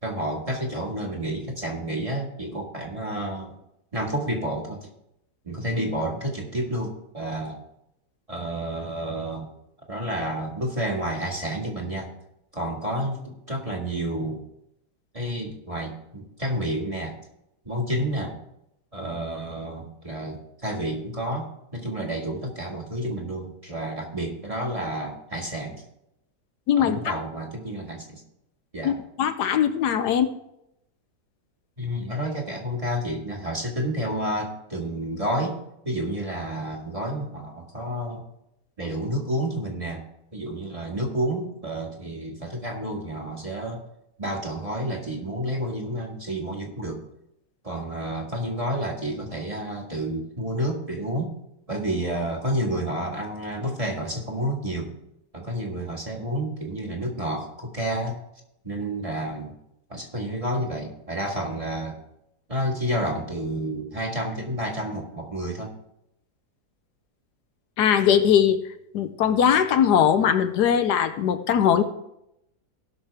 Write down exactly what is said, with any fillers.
Căn hộ cách cái chỗ nơi mình nghỉ, khách sạn mình nghỉ á, chỉ có khoảng uh, năm phút đi bộ thôi. Mình có thể đi bộ rất trực tiếp luôn. Và ờ, đó là buffet ngoài hải sản cho mình nha. Còn có rất là nhiều cái ngoài tráng miệng nè, món chính nè, ờ, là khai vị cũng có. Nói chung là đầy đủ tất cả mọi thứ cho mình luôn. Và đặc biệt cái đó là hải sản Nhưng ở mà Vũng giá, Tàu, và tất nhiên là hải sản. Dạ. giá cả như thế nào em? Ừ, ở đó giá cả không cao chị, họ sẽ tính theo ờ, từng gói. Ví dụ như là gói mà họ có đầy đủ nước uống cho mình nè, ví dụ như là nước uống ờ, thì và thức ăn luôn, thì họ sẽ bao trọn gói, là chị muốn lấy bao nhiêu cũng ăn, sử dụng bao nhiêu cũng được. Còn ờ, có những gói là chị có thể ờ, tự mua nước để uống, bởi vì ờ, có nhiều người họ ăn buffet họ sẽ không uống nước nhiều, và có nhiều người họ sẽ uống kiểu như là nước ngọt, coca á. Nên là họ sẽ có những cái gói như vậy, và đa phần là nó chỉ dao động từ hai trăm đến ba trăm một một người thôi. À vậy thì còn giá căn hộ mà mình thuê là một căn hộ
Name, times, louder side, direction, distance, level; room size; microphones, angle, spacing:
voice 1, 0.0-3.6 3.9-4.9 5.4-7.6 8.3-9.5 9.9-12.1 12.5-14.4 15.1-17.2 17.6-18.4 18.9-25.8 26.8-28.2 28.7-29.0 31.8-35.6 35.8-38.2 38.8-40.0 40.3-43.8 44.2-47.1 47.6-51.3 51.7-55.0 55.3-58.2 58.6-59.6 59.9-62.0 62.5-65.7, right 1 dB, 20° right, 1.7 m, -30 dB
voice 2, 26.7-27.0 28.8-28.9 29.2-30.3 67.8-68.6 68.9-71.8, left 8 dB, 80° left, 1.3 m, -20 dB
18.0 x 6.0 x 3.4 m
omnidirectional pair, 1.8 m